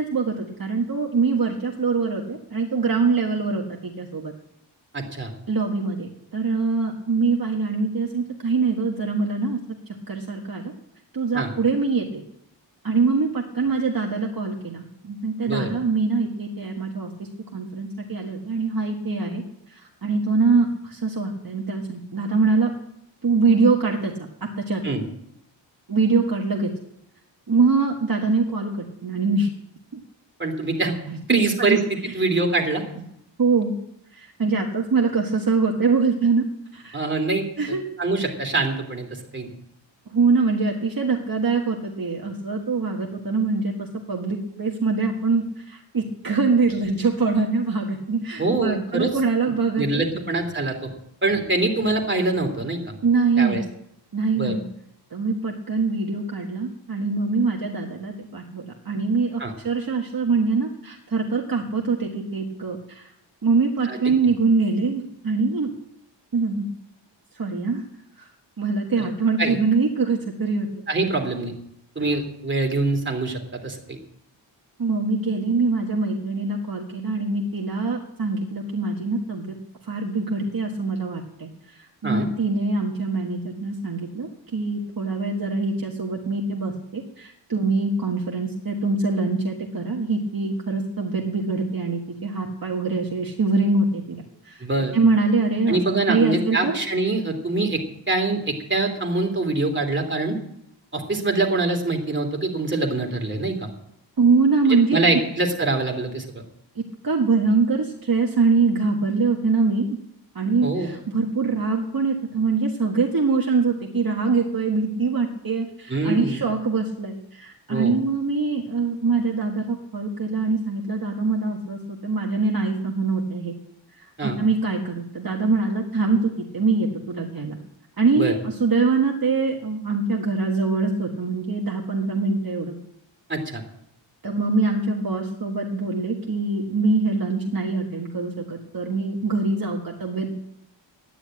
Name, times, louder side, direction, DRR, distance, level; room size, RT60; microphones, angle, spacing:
voice 1, 0.0-4.3 5.5-9.6 10.1-10.7 11.1-12.2 12.8-19.4 19.7-22.7 23.2-24.8 25.9-26.7 27.5-29.5 29.9-30.0 31.1-31.8 33.4-33.7 34.1-36.5 36.7-37.0 37.6-37.8 40.1-50.2 53.0-53.6 54.1-54.6 55.1-63.1 63.4-65.7 66.3-66.7 67.3-67.8 68.2-68.3 68.6-70.7 74.8-79.6 79.8-94.7 94.9-95.8 96.1-96.8 104.2-105.0 106.7-110.0 110.3-123.5 123.9-127.6 128.0-132.8 134.2-140.3, right 4 dB, 50° right, 0 dB, 1.6 m, -23 dB
voice 2, 4.9-5.3 11.3-11.5 15.5-15.7 24.8-25.0 30.4-30.9 31.3-31.8 32.1-32.8 36.9-39.5 48.4-49.1 49.8-50.9 51.2-52.8 53.4-53.6 54.3-54.5 59.4-59.5 63.8-64.0 69.0-69.1 69.4-69.6 70.9-71.5 71.9-74.0 82.0-82.3 94.6-95.0 95.7-97.8 98.1-100.4 100.9-103.7 104.9-106.4 110.6-110.9 115.9-116.4 117.7-117.9 124.2-124.4 128.2-128.3 133.3-133.6, right 2 dB, 25° right, 2 dB, 2.9 m, -24 dB
12.5 x 10.0 x 8.8 m, 0.77 s
wide cardioid pair, 115°, 46 cm